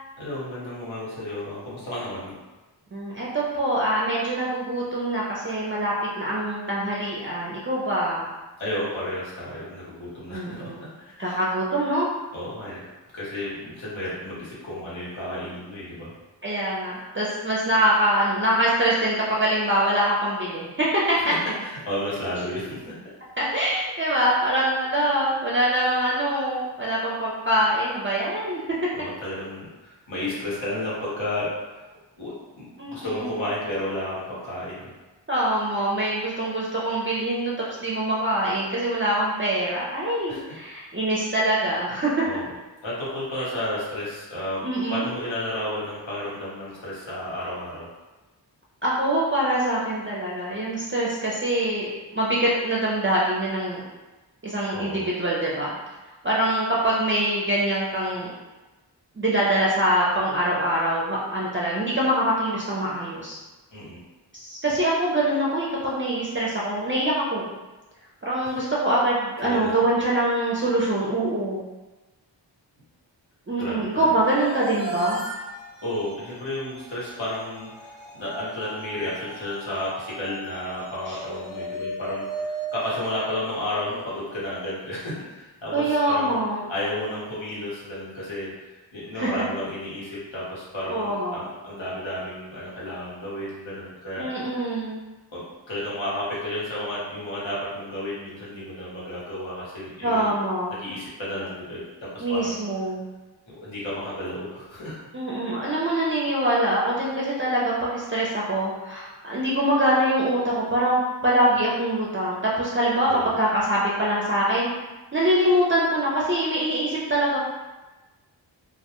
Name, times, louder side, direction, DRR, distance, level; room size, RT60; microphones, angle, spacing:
voice 1, 0.2-2.3 8.6-11.4 12.3-12.8 13.1-16.1 21.2-23.1 29.0-31.5 31.8-31.9 32.2-34.9 40.3-40.6 42.2-42.4 42.8-44.6 44.9-47.9 54.7-55.1 63.7-64.0 69.4-69.8 73.6-74.1 75.8-77.7 78.1-86.4 86.7-88.5 88.9-94.3 95.3-100.3 100.7-102.6 103.5-105.0 113.1-113.3, left 1 dB, 80° left, -7 dB, 1.0 m, -32 dB
voice 2, 2.9-8.3 10.3-10.8 11.2-12.1 16.4-21.3 23.4-28.6 32.8-33.3 35.3-42.2 44.6-45.0 48.8-53.8 54.4-55.7 56.2-58.3 59.2-63.4 64.3-67.5 68.2-71.6 73.5-75.2 81.1-81.2 85.7-86.6 89.1-89.3 90.9-91.4 94.2-95.0 100.0-100.7 102.2-103.0 105.1-114.7 115.1-117.4, right 1 dB, 30° right, -6 dB, 0.4 m, -24 dB
sound 1, 74.2-84.4, right 1 dB, 45° left, 0.7 m, -36 dB
2.1 x 2.1 x 2.8 m, 1.1 s
wide cardioid pair, 50°, 45 cm